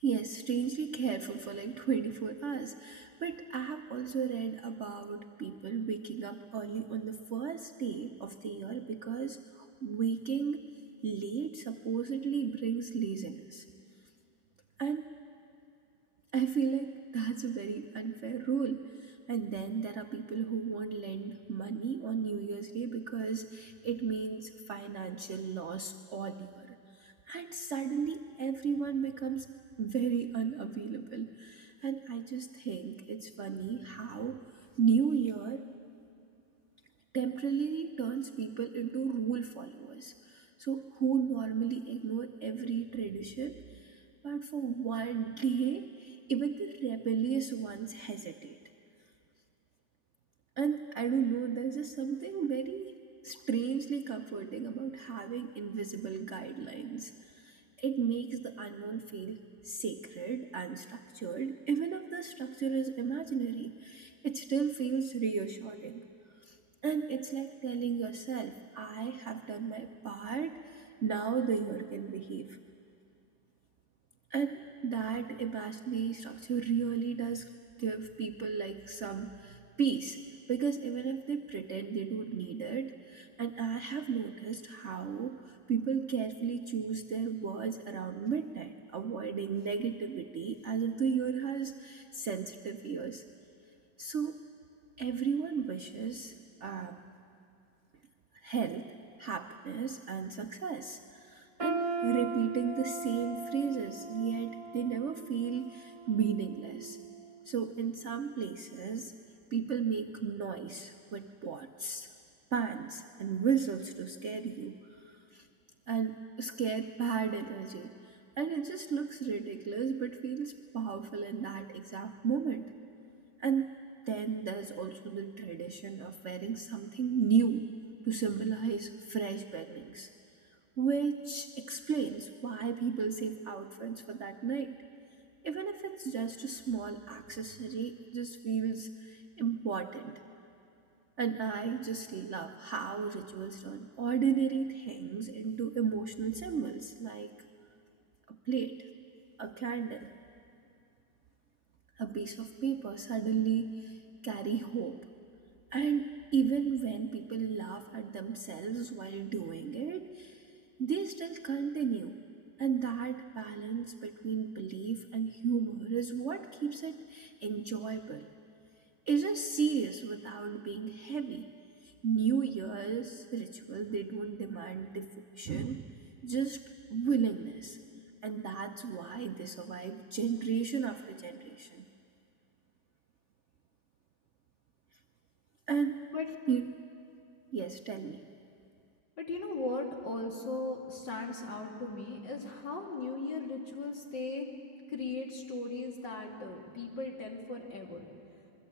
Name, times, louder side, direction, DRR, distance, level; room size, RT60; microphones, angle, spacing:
voice 1, 0.0-10.6 11.0-13.7 14.8-15.0 16.3-29.5 29.8-35.7 37.1-48.6 50.6-52.9 53.2-66.0 66.4-66.6 66.8-72.6 74.3-77.5 77.8-80.2 80.5-93.2 94.0-94.4 95.0-96.3 96.6-97.0 98.3-107.0 107.4-109.1 109.5-112.1 112.5-115.5 115.9-122.7 123.4-123.7 124.1-127.6 128.0-130.1 130.8-134.8 135.4-140.2 141.2-147.3 148.3-148.9 149.4-150.1 152.0-155.0 155.7-162.2 162.6-168.3 169.1-171.5 171.8-176.6 176.9-177.8 178.2-181.9 185.7-186.0 186.5-186.7 187.5-188.2, right 6 dB, 70° right, 6 dB, 0.6 m, -34 dB
sound 1, 101.6-107.5 107.9-108.2 108.9-109.0, right 4 dB, 20° right, 0.9 m, -39 dB
voice 2, 189.2-194.5 194.9-198.0, left 3 dB, 60° left, 1 dB, 3.2 m, -38 dB
26.5 x 22.5 x 8.5 m, 2.6 s
omnidirectional pair, 2.2 m